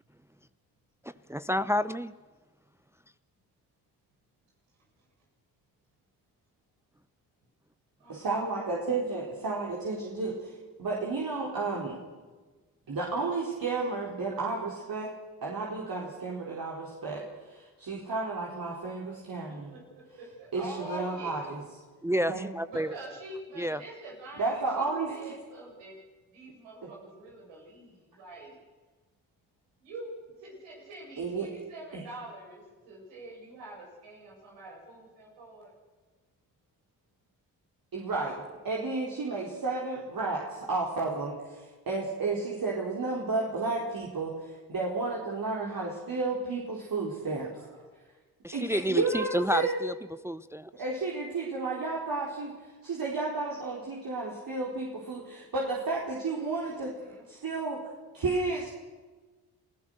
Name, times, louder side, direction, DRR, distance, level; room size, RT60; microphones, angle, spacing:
voice 1, 1.3-2.1 22.0-22.9 23.6-23.8 48.4-49.9 50.2-50.7, equal, 5° right, 13 dB, 0.7 m, -29 dB
voice 2, 8.1-12.0 12.9-15.1 15.4-19.7 20.5-21.6 22.3-22.5 24.4-25.1 31.2-31.5 31.9-32.0 37.9-38.4 38.6-47.5 48.5-49.8 50.7-56.9 57.3-57.8 58.1-58.7, right 3 dB, 55° right, -3 dB, 4.6 m, -32 dB
voice 3, 19.5-21.5 22.7-26.0 26.3-28.6 29.8-35.7 47.1-47.8 56.4-57.3 57.5-57.7, right 1 dB, 85° right, -2 dB, 7.8 m, -45 dB
27.5 x 16.0 x 6.6 m, 1.3 s
supercardioid pair, 50°, 42 cm